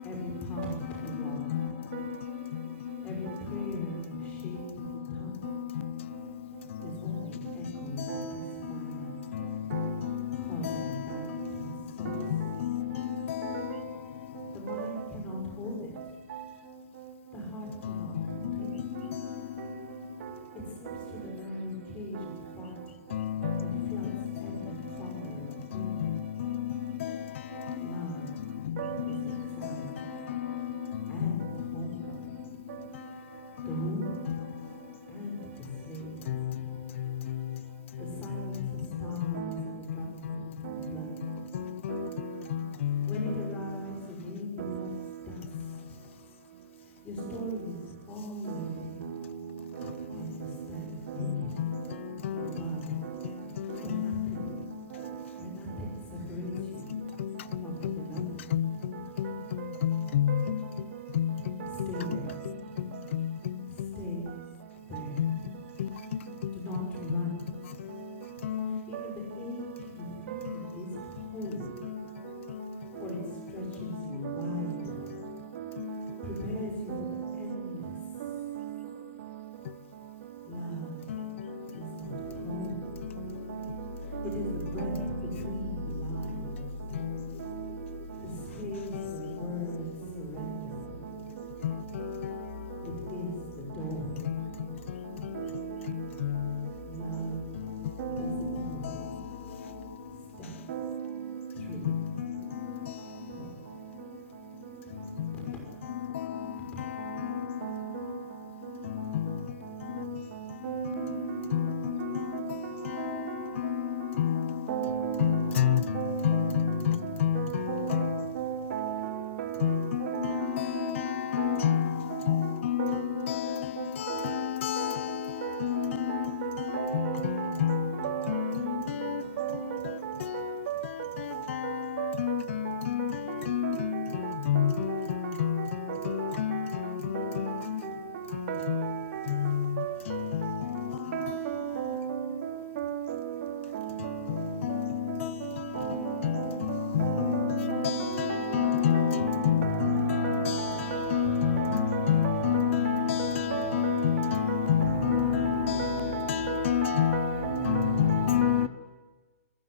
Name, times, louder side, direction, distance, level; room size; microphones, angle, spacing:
voice 1, 0.0-1.4 3.0-5.5 6.8-9.2 10.4-12.1 14.5-16.2 17.3-18.8 20.6-23.0 23.6-26.2 27.8-28.4 29.1-30.1 31.1-32.4 33.6-34.3 35.1-36.3 38.0-41.3 43.1-46.0 46.8-49.2 50.1-51.6 52.3-53.1 53.8-54.5 55.4-57.0 57.6-58.4 61.9-62.4 64.0-64.6 64.9-65.3 66.5-67.6 68.9-71.8 72.9-75.3 76.2-78.0 80.5-81.2 81.7-82.9 84.0-86.7 88.2-91.1 92.8-94.3 96.9-97.8 98.2-99.1 100.1-100.5 101.5-101.9 103.3-103.5 105.3-105.4, left 1 dB, 15° left, 5.9 m, -39 dB
voice 2, 5.1-5.9 7.1-7.2 9.4-10.4 10.6-11.0 12.0-13.6 17.8-18.6 23.1-24.2 25.7-27.2 28.6-29.4 30.3-30.7 31.2-31.5 34.3-34.5 36.3-36.5 38.9-39.4 39.9-40.4 41.2-42.1 42.5-43.4 45.5-45.6 51.2-51.8 52.2-52.5 52.9-53.0 53.6-54.5 56.9-58.8 59.2-60.6 61.1-61.5 61.8-61.9 63.1-63.9 65.2-65.4 65.8-65.9 66.4-66.5 67.1-67.3 68.4-68.8 71.9-72.0 75.8-75.9 81.1-81.3 87.0-87.2 88.9-89.1 91.6-92.3 94.3-94.5 95.9-96.5 101.9-102.4 105.2-105.3 106.1-106.3 109.1-109.4 111.5-112.2 113.6-114.7 115.2-118.2 119.6-126.3 126.9-129.2 130.2-130.6 131.2-137.8 138.3-139.0 139.3-140.8 144.3-145.3 146.2-158.7, left 11 dB, 50° left, 0.7 m, -30 dB
Bass guitar, 49.0-53.3, right 6 dB, 90° right, 4.6 m, -45 dB
sound 1, 82.0-100.0, left 3 dB, 65° left, 6.9 m, -43 dB
voice 3, 114.7-115.2 115.9-116.2 117.4-117.6 118.0-118.1 118.4-119.8 120.0-120.3 121.4-121.5 122.8-122.9 124.1-124.3 125.4-125.6 126.1-127.1 127.4-128.3 128.7-128.8 129.4-129.8 130.3-130.8 131.6-131.7 132.0-132.4 133.6-134.0 134.6-134.7 135.6-136.0 136.5-136.6 137.2-137.3 137.8-137.9 138.5-139.2 139.8-140.2 141.1-142.0 142.8-143.2 143.7-143.8 145.8-145.9 146.4-146.5 147.0-147.4 147.7-148.0 148.3-148.6 148.9-150.0 150.2-151.3 151.6-155.2 155.8-158.7, right 10 dB, 45° right, 3.0 m, -33 dB
28.5 x 15.5 x 9.8 m
hypercardioid pair, 175°, 9 cm